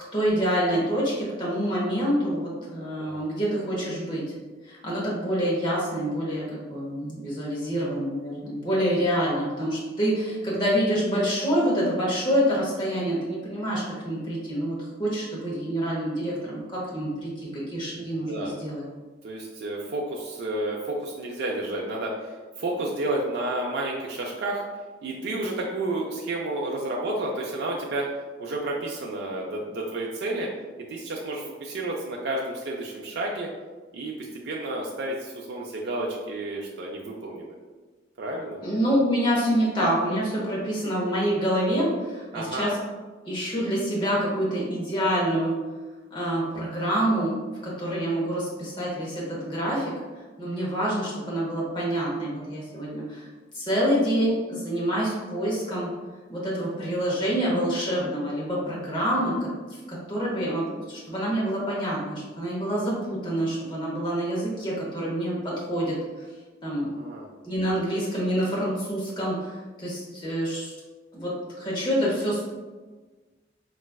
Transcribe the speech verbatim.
к той идеальной точке, к тому моменту, вот, э, где ты хочешь быть. Оно так более ясно и более как бы, м, визуализировано, наверное, более реально. Потому что ты, когда видишь большой вот это большое это расстояние, ты не понимаешь, как к нему прийти. Ну, вот хочешь ты быть генеральным директором, ну как к нему прийти, какие шаги нужно Да. сделать? То есть, э, фокус, э, фокус нельзя держать. Надо фокус делать на маленьких шажках. И ты уже такую схему разработала, то есть она у тебя уже прописана до до твоей цели, и ты сейчас можешь фокусироваться на каждом следующем шаге и постепенно ставить, условно себе, галочки, что они выполнены. Правильно? Ну, у меня всё не так. У меня всё прописано в моей голове, а Ага. сейчас ищу для себя какую-то идеальную, а, программу, в которой я могу расписать весь этот график, но мне важно, чтоб она была понятной. Вот я сегодня целый день занимаюсь поиском вот этого приложения волшебного, либо программы, кот в которой бы я могу чтоб она мне была понятна, чтоб она не была запутанная, чтоб она была на языке, который мне подходит, там, А. не на английском, не на французском. То есть, э, ш вот хочу это всё с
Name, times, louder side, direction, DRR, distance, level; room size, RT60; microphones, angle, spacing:
voice 1, 0.1-4.3 4.6-18.8 38.6-42.8 43.3-45.6 46.1-49.9 50.4-53.3 53.5-55.9 56.3-59.5 59.9-66.2 66.6-66.9 67.4-70.7 71.1-72.4, equal, 25° left, -5 dB, 0.8 m, -27 dB
voice 2, 18.0-18.5 19.2-22.3 22.6-24.6 25.0-28.1 28.4-30.5 30.9-33.5 33.9-37.5 38.2-38.6 42.3-42.7 66.8-67.3, right 2 dB, 60° right, -2 dB, 0.3 m, -31 dB
3.9 x 2.3 x 2.2 m, 1.3 s
head